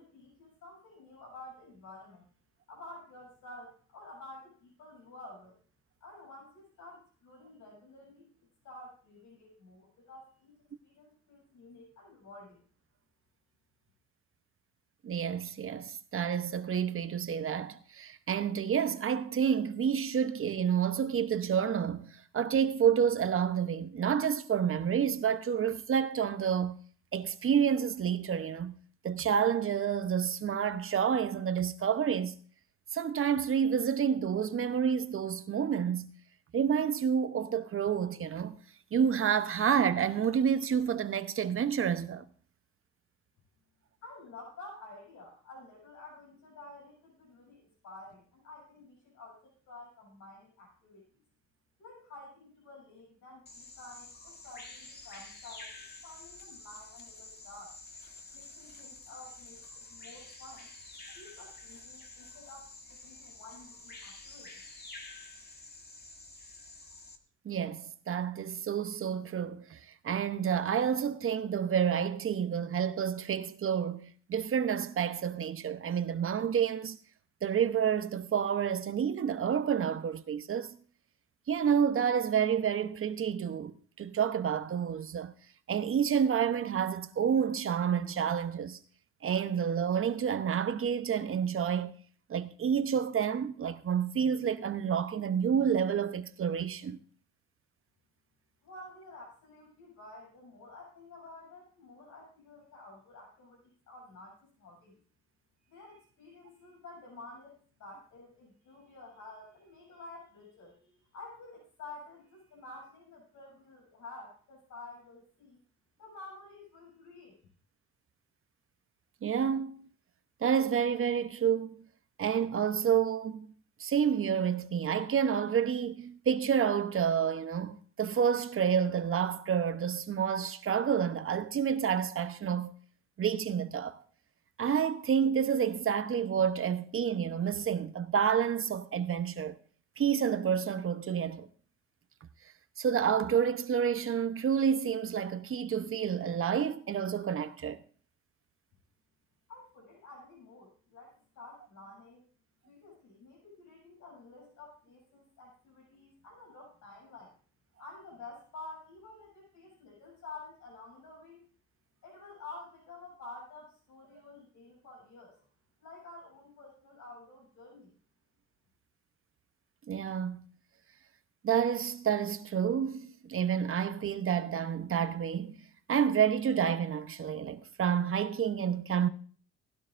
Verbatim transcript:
Teach you something new about the environment, about yourself, or about the people you are with. And once you start exploring regularly, you start craving it more because each experience feels unique and rewarding. Yes, yes, that is a great way to say that. And yes, I think we should, you know, also keep the journal or take photos along the way, not just for memories, but to reflect on the experiences later, you know, the challenges, the smart joys, and the discoveries. Sometimes revisiting those memories, those moments, reminds you of the growth, you know, you have had and motivates you for the next adventure as well. I love that idea. A little adventure diary could be really inspiring, and I think we should also try combining activities like hiking to a lake, then tea time, or cycling to campsite, or spending the night under the stars. Mixing things up makes it more fun. Keep us engaged instead of sticking to one routine activity. Yes, that is so, so true. And uh, I also think the variety will help us to explore different aspects of nature. I mean, the mountains, the rivers, the forest, and even the urban outdoor spaces. Yeah, no, that is very, very pretty to to talk about those. And each environment has its own charm and challenges. And the learning to navigate and enjoy like each of them, like one feels like unlocking a new level of exploration. Well, you're absolutely right. The more I think about it, the more I feel like outdoor activities are not just hobbies. They are experiences that demand your perspective, improve your health, and make life richer. I feel excited just imagining the trip we'll have, the sight we'll see, the memories we'll create. Yeah. That is very, very true. And also, same here with me. I can already picture out, uh, you know, the first trail, the laughter, the small struggle, and the ultimate satisfaction of reaching the top. I think this is exactly what I've been, you know, missing a balance of adventure, peace, and the personal growth together. So, the outdoor exploration truly seems like a key to feel alive and also connected. I couldn't agree more. Let's start planning. Seriously, maybe creating a list of places, activities, and a rough timeline. And the best part, even if we face little challenge along the way, it will all become a part of story we'll tell for years, like our own personal outdoor journey. Yeah. That is that is true. Even I feel that them that way. I'm ready to dive in actually, like from hiking and camp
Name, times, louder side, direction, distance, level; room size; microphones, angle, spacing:
voice 1, 0.0-2.2 2.7-5.6 6.0-10.5 10.8-12.6 44.0-51.0 51.8-55.7 56.0-57.8 58.3-60.7 61.1-64.6 98.6-105.0 105.7-115.6 116.0-117.4 149.5-152.2 152.6-157.4 157.8-161.4 162.0-165.4 165.8-167.9, left 2 dB, 75° left, 7.1 m, -50 dB
voice 2, 15.0-26.8 27.1-28.8 29.0-32.3 32.9-36.1 36.5-38.6 38.9-42.2 67.4-77.0 77.4-80.8 81.5-85.3 85.7-88.8 89.2-92.0 92.3-97.0 119.2-119.9 120.4-121.8 122.2-123.5 123.8-132.7 133.2-134.0 134.6-139.6 140.0-141.5 142.8-147.8 169.9-170.4 171.4-175.6 175.9-179.1, right 8 dB, 45° right, 0.9 m, -29 dB
Bird vocalization bird call bird song, 53.5-67.2, left 3 dB, 30° left, 2.0 m, -49 dB
19.0 x 12.0 x 2.6 m
cardioid pair, 90°, 30 cm